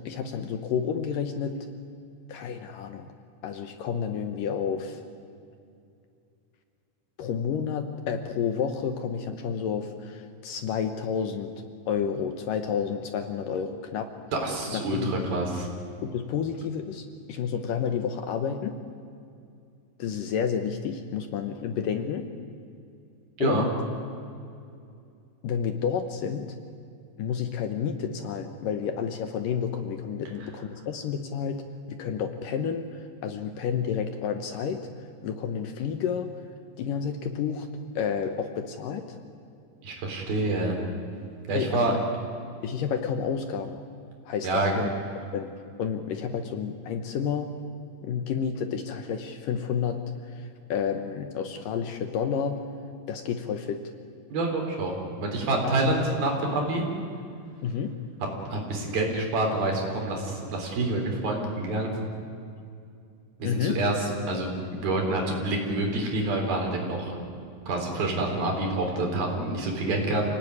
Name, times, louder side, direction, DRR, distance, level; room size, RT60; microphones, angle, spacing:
voice 1, 0.1-1.6 2.3-3.1 3.4-5.0 7.2-14.1 14.7-15.2 16.0-18.8 20.0-22.3 23.4-23.7 25.4-26.6 27.2-31.6 31.9-34.9 35.2-36.3 36.8-37.7 38.0-39.2 41.5-42.0 42.6-43.8 44.2-44.9 45.2-45.5 45.8-47.5 48.0-52.6 53.1-54.0 55.6-55.9 57.6-57.9 63.4-63.8, left 7 dB, 65° left, 7 dB, 2.4 m, -30 dB
voice 2, 14.4-15.7 23.4-23.7 39.8-40.8 41.5-41.9 44.4-44.7 54.3-56.8 58.5-62.0 63.4-67.2 67.7-70.2, right 2 dB, 65° right, 1 dB, 5.9 m, -27 dB
28.0 x 18.0 x 9.8 m, 2.5 s
omnidirectional pair, 4.7 m